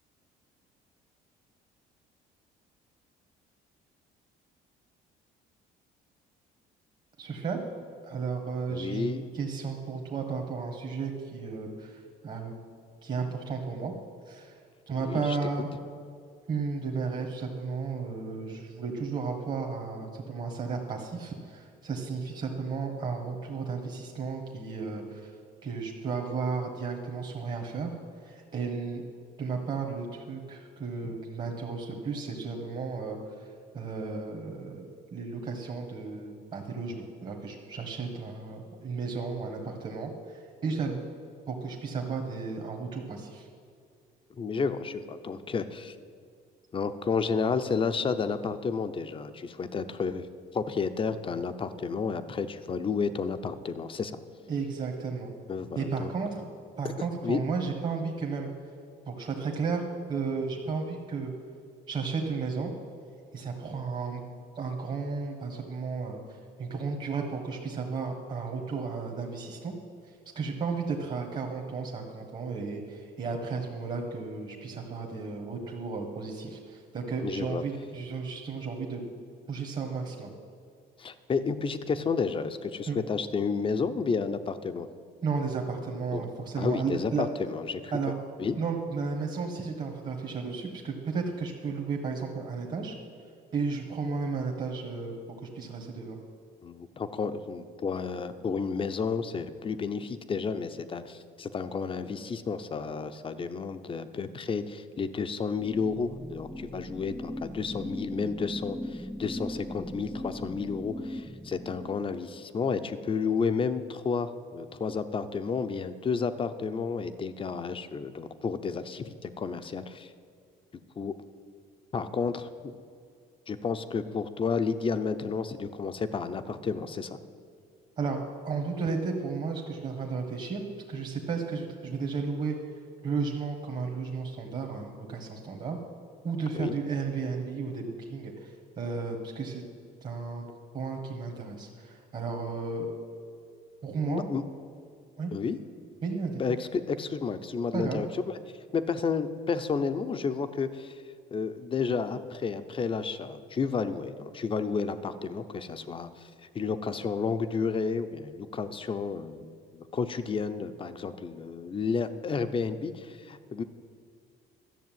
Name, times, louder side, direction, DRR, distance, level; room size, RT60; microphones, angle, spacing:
voice 1, 7.2-7.6 8.0-12.5 13.0-13.9 14.3-14.6 14.9-15.7 16.5-25.3 25.6-27.9 28.2-29.0 29.4-33.2 33.7-41.0 41.5-43.5 54.5-55.3 55.7-56.4 56.8-58.5 59.0-59.8 60.1-61.3 61.9-62.7 63.3-64.2 64.5-66.2 66.6-69.7 70.3-79.0 79.5-80.3 82.9-83.0 85.2-87.3 87.9-88.2 88.6-92.9 93.5-95.1 95.5-96.2 128.0-130.6 130.9-132.5 133.0-135.8 136.2-139.6 140.0-140.5 140.7-142.9 143.8-144.3 145.2-145.3 146.0-146.4 147.7-148.0, right 4 dB, 40° right, 1 dB, 1.5 m, -33 dB
voice 2, 8.7-9.3 15.0-15.4 31.0-31.1 44.4-46.0 46.7-50.3 50.5-54.1 55.5-56.1 56.8-57.4 77.2-77.6 81.0-84.9 86.1-86.2 86.6-87.9 88.4-88.6 96.6-120.1 121.0-121.1 121.9-122.8 123.5-127.2 136.5-136.8 144.1-144.4 145.3-145.6 146.4-148.4 148.7-151.0 151.3-156.3 156.5-163.6, left 5 dB, 30° left, 10 dB, 0.7 m, -31 dB
sound 1, 105.6-112.3, left 1 dB, ahead, 0.4 m, -39 dB
12.5 x 6.7 x 9.3 m, 2.2 s
cardioid pair, 110°, 17 cm